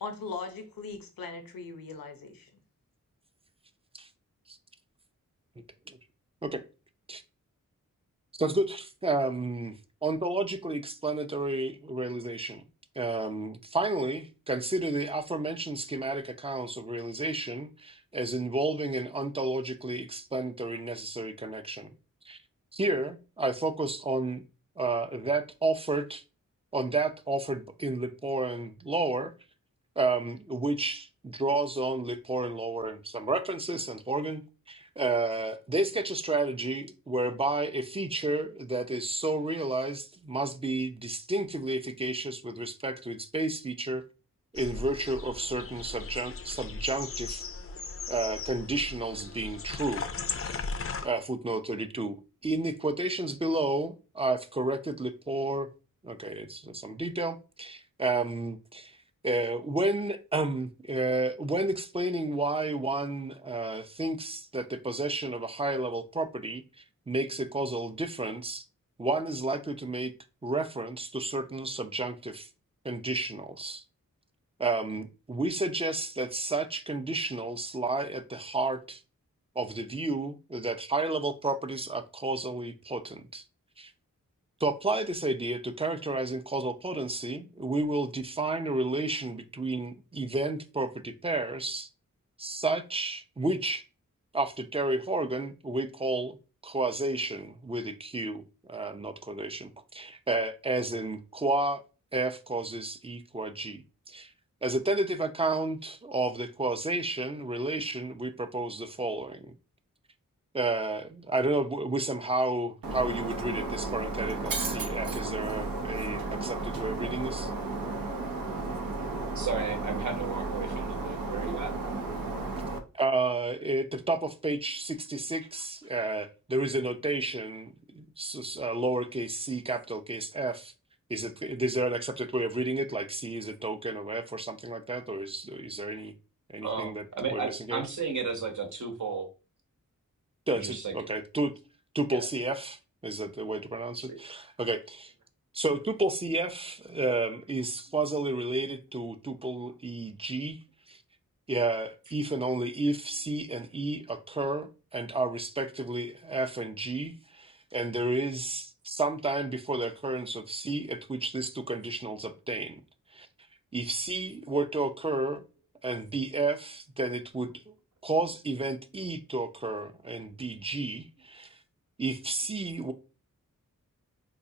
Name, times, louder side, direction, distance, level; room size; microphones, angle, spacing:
voice 1, 0.0-2.5, left 4 dB, 90° left, 0.6 m, -39 dB
voice 2, 8.4-9.7 10.0-12.6 13.0-21.9 22.3-22.4 22.7-24.4 24.8-26.2 26.7-29.3 30.0-34.4 34.7-44.0 44.5-47.4 48.1-50.0 50.4-50.6 51.0-52.2 52.4-55.7 56.0-59.0 59.2-66.6 67.1-68.6 69.0-70.1 70.4-72.5 72.8-73.8 74.6-79.0 79.6-83.4 83.8-83.9 84.6-91.9 92.4-93.9 94.3-96.4 96.6-101.8 102.1-104.3 104.6-109.5 110.5-117.5 122.9-130.7 131.1-136.1 136.5-137.0 137.3-137.8 140.5-141.5 141.9-145.1 145.5-150.6 150.9-151.0 151.5-162.8 163.1-163.3 163.7-165.4 165.8-167.7 168.0-171.6 172.0-172.9, right 2 dB, 15° right, 0.5 m, -31 dB
sound 1, 44.6-51.1, left 4 dB, 40° left, 0.4 m, -37 dB
Shatter, 112.8-122.8, right 3 dB, 85° right, 0.7 m, -33 dB
voice 3, 119.3-121.7 136.6-139.3 140.5-140.9 142.1-142.2 144.0-144.2, right 5 dB, 60° right, 1.0 m, -34 dB
3.9 x 2.4 x 2.7 m
cardioid pair, 40°, 33 cm